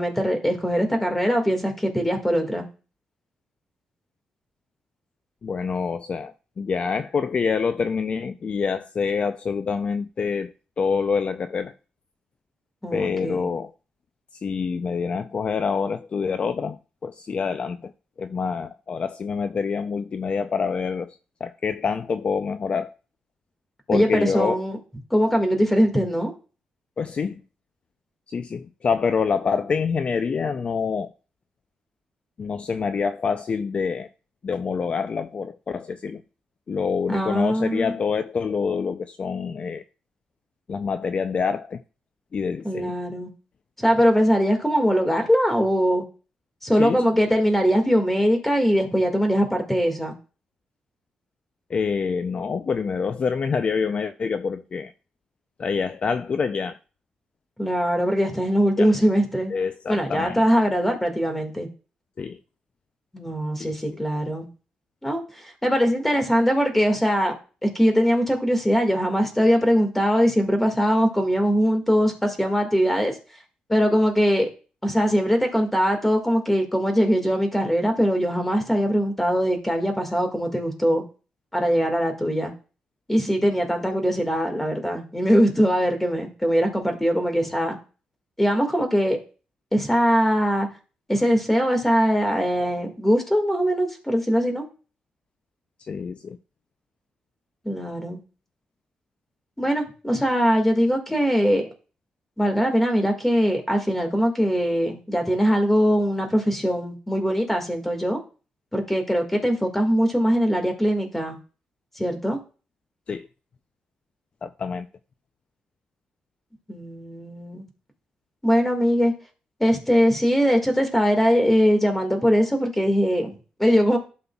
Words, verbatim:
escoger esta carrera o piensas que te irías por otra? Bueno, o sea, ya es porque ya lo terminé y ya sé absolutamente todo lo de la carrera. Ok. Pero si me dieran a escoger ahora estudiar otra, pues sí, adelante. Es más, ahora sí me metería en multimedia para ver, o sea, qué tanto puedo mejorar. Oye, Porque pero yo, son como caminos diferentes, ¿no? pues sí, sí, sí. O sea, pero la parte de ingeniería no, no se me haría fácil de, de homologarla, por, por así decirlo. Lo único nuevo Ah, sería todo esto, lo, lo que son eh, las materias de arte y de diseño. claro. O sea, pero ¿pensarías como homologarla o solo Sí, como sí. que terminarías biomédica y después ya tomarías aparte esa? Eh, no, primero terminaría biomédica porque o sea, ya a estas alturas ya, Claro, porque ya estás en los últimos ya, semestres. Bueno, ya te vas exactamente, a graduar prácticamente. sí, No, sí, sí, sí, sí. claro. No, me parece interesante porque, o sea, es que yo tenía mucha curiosidad. Yo jamás te había preguntado y siempre pasábamos, comíamos juntos, hacíamos actividades, pero como que, o sea, siempre te contaba todo como que cómo llegué yo a mi carrera, pero yo jamás te había preguntado de qué había pasado, cómo te gustó para llegar a la tuya. Y sí, tenía tanta curiosidad, la verdad. Y me gustó a ver que me, que me hubieras compartido como que esa, digamos como que esa ese deseo, ese eh, gusto, más o menos, por decirlo así, ¿no? Sí, sí. Claro. Bueno, o sea, yo digo que valga la pena, mira que al final como que ya tienes algo, una profesión muy bonita, siento yo, porque creo que te enfocas mucho más en el área clínica, ¿cierto? Sí, exactamente. Mm, Bueno, Miguel, este, sí, de hecho te estaba era, eh, llamando por eso, porque dije, me dio como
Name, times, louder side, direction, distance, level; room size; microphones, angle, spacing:
voice 1, 0.0-2.7 12.8-13.5 23.9-24.8 25.1-26.3 37.1-37.9 42.6-43.3 43.8-46.0 46.6-50.1 57.6-59.5 59.9-61.7 63.1-64.5 65.0-67.4 67.6-73.2 73.7-74.5 74.8-81.0 81.5-82.5 83.1-87.8 88.4-89.2 89.7-90.7 91.1-94.6 97.7-98.2 99.6-101.7 102.4-108.2 108.7-111.4 112.0-112.4 116.7-117.6 118.4-119.1 119.6-124.0, equal, 10° left, 1.9 m, -21 dB
voice 2, 5.4-11.7 12.9-13.7 14.4-17.9 18.2-22.9 23.9-24.6 27.0-27.4 28.3-31.1 32.4-34.1 34.4-36.2 36.7-39.8 40.7-41.8 42.3-43.0 46.8-47.1 51.7-54.9 55.6-56.8 58.8-59.0 59.5-60.5 62.2-62.4 63.6-63.7 95.8-96.4 113.1-113.3 114.4-114.9, left 5 dB, 45° left, 0.5 m, -26 dB
12.0 x 5.3 x 2.3 m
cardioid pair, 95°, 3 cm